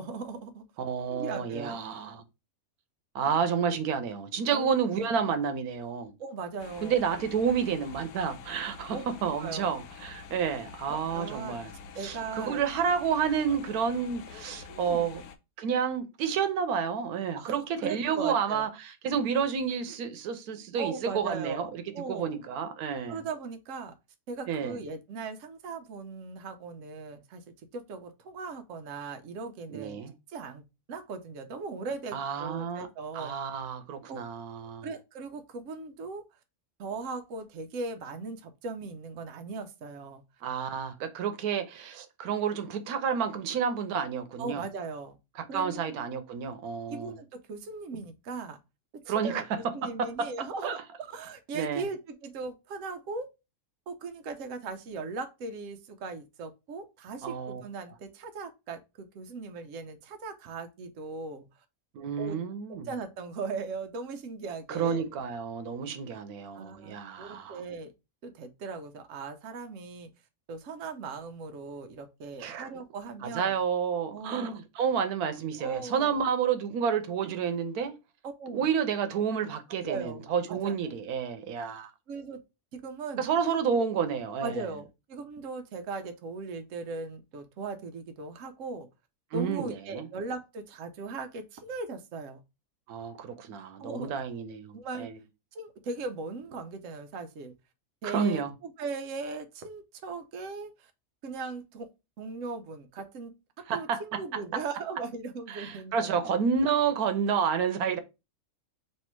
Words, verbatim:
어 신기하게요. 야. 아 정말 신기하네요. 진짜 어. 그거는 우연한 만남이네요. 어 근데 맞아요. 나한테 도움이 되는 만남. 어 그러니까요. 엄청. 예. 아 그러니까 정말. 애가 그거를 하라고 하는 그런 음. 어 그냥 뜻이었나 봐요. 예. 어 그렇게 그랬던 것 되려고 같아요. 아마 계속 밀어중일 수 있었을 수도 어 있을 것 같네요, 맞아요. 이렇게 듣고 어. 보니까. 예. 그러다 보니까 제가 그 예. 옛날 상사분하고는 사실 직접적으로 통화하거나 이러기는 네. 쉽지 않았거든요, 너무 오래됐고 아. 그래서. 아 어 그렇구나. 그래 그리고 그분도 저하고 되게 많은 접점이 있는 건 아니었어요. 아 그러니까 그렇게 그런 거를 좀 부탁할 만큼 친한 분도 어 아니었군요. 맞아요. 가까운 사이도 그랬는데 아니었군요. 어. 이분은 또 교수님이니까 또 친한 그러니까요. 교수님이니 네. 얘기해 주기도 편하고 어 그니까 제가 다시 연락드릴 수가 있었고 다시 어. 그분한테 찾아 그러니까 그 교수님을 이제는 찾아가기도 어 음. 괜찮았던 거예요, 너무 신기하게. 그러니까요. 너무 신기하네요. 아 야. 고렇게 또 됐더라고요. 그래서 '아 사람이 또 선한 마음으로 이렇게 하려고 하면 맞아요. 어 너무 맞는 말씀이세요. 예. 선한 어. 마음으로 누군가를 도와주려 했는데 어. 오히려 내가 도움을 받게 되는 맞아요. 더 좋은 맞아요. 일이 예. 야. 그래서 그러니까 지금은 서로서로 도운 거네요. 예. 맞아요. 지금도 제가 이제 도울 일들은 또 도와드리기도 하고 음 너무 이제 네. 연락도 자주 하게 친해졌어요. 아 그렇구나. 너무 어 다행이네요. 정말 예. 친 되게 먼 관계잖아요, 사실. 제 그럼요. 후배의 친척의 그냥 동 동료분 같은 학교 친구분 막 이런 그렇죠. 분인데 건너 건너 아는 사이라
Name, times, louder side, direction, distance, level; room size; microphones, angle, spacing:
voice 1, 0.0-0.6 1.1-1.8 4.5-4.7 5.1-5.2 6.2-7.0 8.9-9.7 10.9-11.6 11.9-12.6 14.7-15.0 17.3-18.7 20.8-22.4 23.1-23.9 24.3-27.4 27.7-30.0 30.3-30.6 30.9-33.4 34.1-34.2 34.8-36.2 36.8-40.2 44.4-45.2 45.5-46.1 46.9-48.6 49.1-50.8 51.1-53.3 53.9-61.5 62.2-62.4 62.9-65.1 66.5-67.9 68.2-70.1 70.5-73.5 74.1-74.6 75.6-76.2 78.2-78.7 79.8-81.0 82.1-82.4 82.7-83.3 84.4-88.9 89.3-92.4 93.8-94.1 94.7-95.1 95.5-97.5 98.0-100.9 101.2-101.9 102.2-103.3 103.7-106.2, right 4 dB, 65° right, 1.0 m, -38 dB
voice 2, 0.8-2.2 3.1-6.1 6.8-11.7 12.0-15.2 15.6-21.8 22.1-23.2 24.5-24.8 29.7-30.1 32.1-32.9 33.1-34.9 40.4-44.6 45.4-47.2 49.1-49.4 49.8-50.3 50.6-50.8 51.5-51.8 57.2-57.6 61.9-62.9 64.7-67.6 72.4-72.7 73.2-77.9 78.5-81.9 83.2-84.7 89.3-90.1 92.9-95.1 98.0-98.5 103.7-104.2 105.5-108.0, right 7 dB, 90° right, 1.2 m, -30 dB
sound 1, 6.6-15.4, left 6 dB, 85° left, 1.1 m, -47 dB
3.3 x 2.7 x 4.4 m
omnidirectional pair, 1.5 m